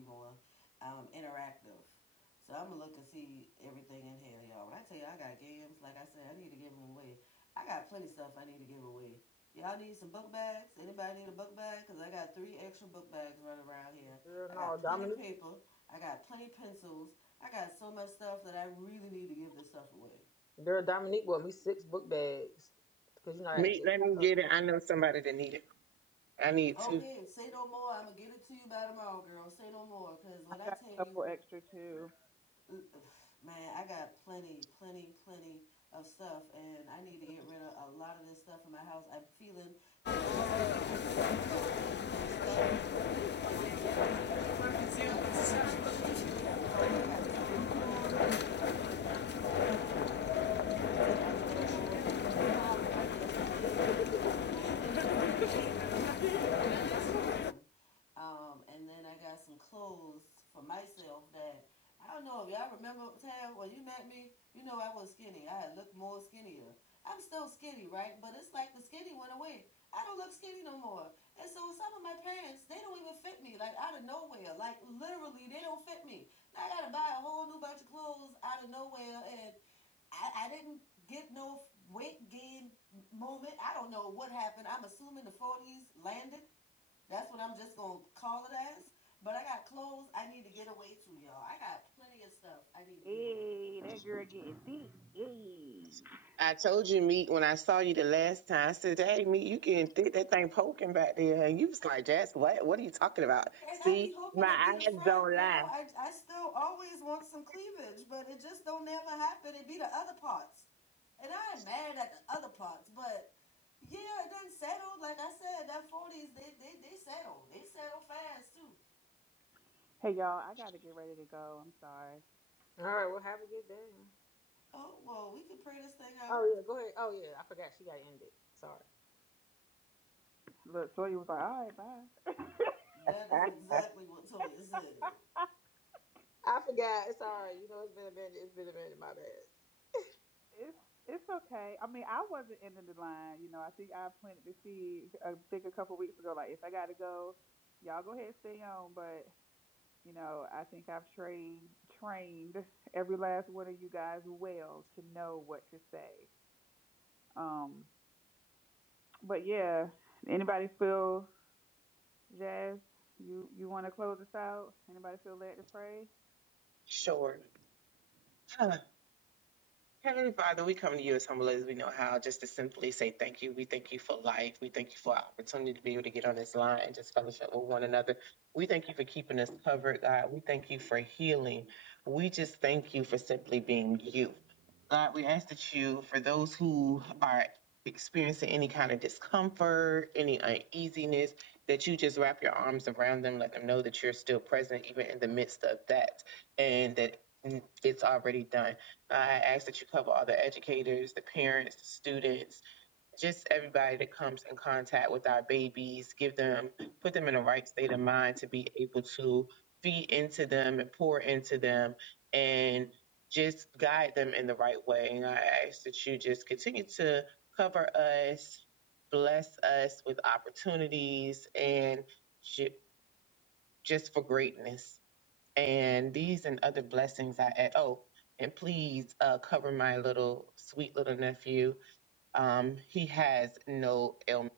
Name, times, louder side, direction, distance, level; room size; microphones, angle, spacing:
voice 1, 0.0-2.0 2.4-9.2 9.5-20.2 26.7-31.2 32.7-35.6 35.9-42.7 43.5-69.6 69.9-86.5 87.1-93.5 103.6-110.6 111.2-113.3 113.8-118.8 124.7-126.4 133.1-135.1, left 2 dB, 35° left, 2.6 m, -47 dB
voice 2, 14.2-15.2 20.6-22.7 23.3-23.9 24.2-24.3 93.9-94.0 122.8-124.1 126.3-128.3 128.6-128.8 136.4-139.5 139.9-140.2, left 2 dB, 20° left, 0.9 m, -39 dB
voice 3, 23.5-25.6 26.4-27.0 96.4-104.1 104.4-105.7 133.3-133.8 166.9-167.4 168.5-168.8 170.0-184.4 184.9-187.5 187.9-197.1 197.4-202.8 203.2-206.7 207.0-209.4 209.8-212.9 213.3-217.2 217.6-218.6 219.1-222.0 222.4-222.7 223.8-224.9 225.6-228.0 228.4-231.7 232.3-234.5, right 10 dB, 85° right, 0.4 m, -32 dB
voice 4, 31.2-32.2 93.0-96.4 120.0-122.2 130.6-133.1 133.4-133.5 134.4-135.5 140.5-140.8 141.1-147.3 147.8-149.3 150.0-155.6 155.9-156.3 157.4-157.9 159.2-161.3 162.3-162.8 163.2-166.1 179.5-179.6 180.8-180.9 206.8-206.9 207.9-208.0, right 2 dB, 10° right, 0.4 m, -42 dB
sound 1, 40.1-57.5, left 7 dB, 70° left, 0.5 m, -34 dB
13.0 x 7.3 x 3.9 m
cardioid pair, 55°, 19 cm